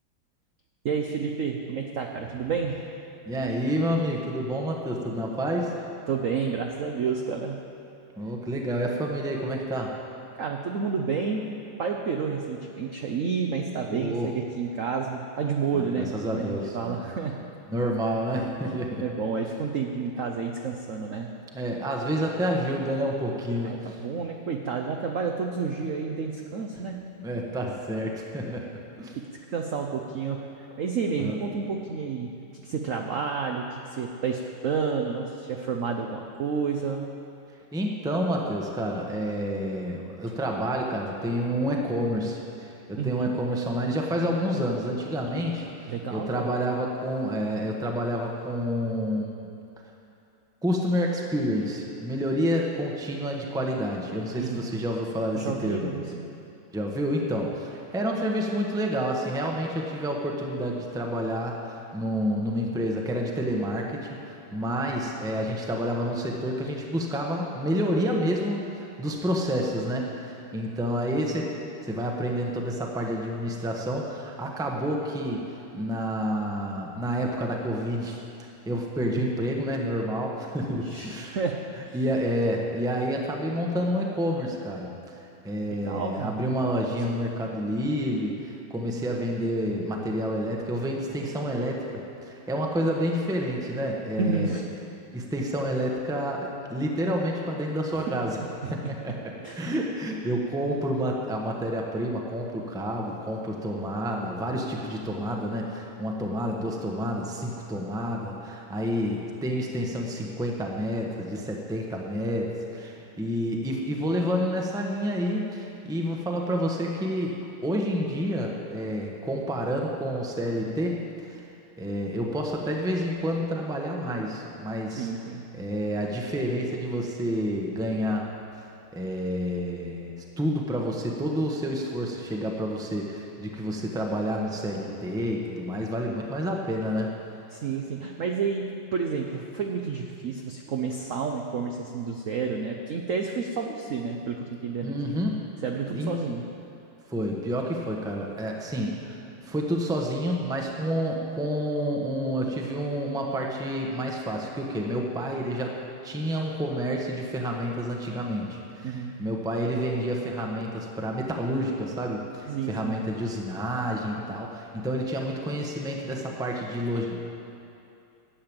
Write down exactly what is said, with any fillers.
E aí, Felipe, como é que tá, cara? Tudo bem? E aí, meu amigo, tudo bom, Matheus? Tudo na paz? Tô bem, graças a Deus, cara. Oh, que legal. E a família aí, como é que tá? Cara, todo mundo bem. Pai operou recentemente aí, mas tá bem, segue aqui Oh, em casa. Tá de ah, molho, né? graças a Como a gente Deus. fala. Normal, né? É bom, aí fica um tempinho em casa aí descansando, né? É, às vezes até ajuda, né, um pouquinho. Aí tá bom, né? Coitado, já trabalha todos os dias aí, não tem descanso, né? É, tá certo. Tem que descansar um pouquinho. Mas e aí, me conta um pouquinho aí. O que que você trabalha, o que que você tá estudando, se você é formado em alguma coisa. Então, Matheus, cara, é, eu trabalho, cara, eu tenho um e-commerce. Eu tenho um Uhum, e-commerce online já faz alguns anos. Antigamente, eu legal, cara. trabalhava com, é, eu trabalhava com Customer Experience, melhoria contínua de qualidade. Eu não sei se você já ouviu falar Já desse ouvi, já termo. ouvi sim. Já ouviu? Então, era um serviço muito legal, assim, realmente eu tive a oportunidade de trabalhar num- numa empresa que era de telemarketing, mas eh, a gente trabalhava num setor que a gente buscava melhoria mesmo dos processos, né? Então aí você, você vai aprendendo toda essa parte de administração. Acabou que na, na época da Covid eu perdi o emprego, né? Normal. Ixi, E, é, e aí acabei montando um e-commerce, cara. legal, É, abri cara. uma lojinha no Mercado Livre, comecei a vender material elétrico, eu vendo extensão elétrica. É uma coisa bem diferente, né? Uhum. É, extensão elétrica literalmente para dentro da sua casa. Eu compro ma- a matéria-prima, compro o cabo, compro tomada, vários tipos de tomada, né? Uma tomada, duas tomadas, cinco tomadas. Aí tem extensão de cinquenta metros, de setenta metros. E, e- e vou levando nessa linha aí. E vou falar para você que hoje em dia, é, comparando com o C L T, é, eu posso até de vez em quando trabalhar mais, Sim, mas sim. é, a diferença de você ganhar é, tudo para você, todo o seu esforço chegar para você, de que você trabalhar no C L T e tudo mais, vale muito mais a pena, né? Sim, sim. Mas aí, por exemplo, foi muito difícil você começar um e-commerce assim do zero, né? Porque em tese foi só você, né? Pelo que eu tô entendendo aqui. Uhum. Você abriu tudo E sozinho. foi, pior que foi, cara. É, sim, foi tudo sozinho, mas com, com um- eu tive um- uma parte mais fácil, que o quê? Meu pai, ele já tinha um comércio de ferramentas antigamente. Uhum. Meu pai, ele vendia ferramentas para metalúrgica, sabe? Sim, sim. Ferramenta de usinagem e tal. Então ele tinha muito conhecimento dessa parte de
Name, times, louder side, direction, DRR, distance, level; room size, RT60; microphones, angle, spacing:
voice 1, 0.8-3.0 6.1-7.6 10.4-11.4 11.8-17.4 19.0-21.3 23.6-27.0 29.1-37.1 43.0-43.3 45.9-46.5 54.4-54.6 55.3-56.3 78.1-78.2 79.2-79.3 80.8-81.6 81.9-82.0 85.7-86.3 94.2-94.6 97.9-98.2 98.6-98.7 99.4-99.7 124.9-125.4 137.5-138.6 138.9-145.1 145.6-146.4 158.8-159.1 162.5-163.0, right 5 dB, 65° right, 2 dB, 0.8 m, -30 dB
voice 2, 3.2-5.7 8.2-9.9 13.9-14.3 15.7-17.0 17.7-19.0 21.5-24.0 27.2-28.6 29.0-29.1 31.2-31.4 37.7-49.3 50.6-55.9 56.7-71.6 71.8-75.4 75.7-81.4 81.9-85.2 85.4-94.5 95.1-98.4 98.7-121.0 121.3-121.4 121.8-125.1 125.5-128.3 128.9-137.1 144.8-145.5 145.9-146.2 147.1-155.7 156.0-167.2, equal, 5° right, 0 dB, 0.7 m, -29 dB
11.5 x 7.6 x 8.8 m, 2.7 s
omnidirectional pair, 2.2 m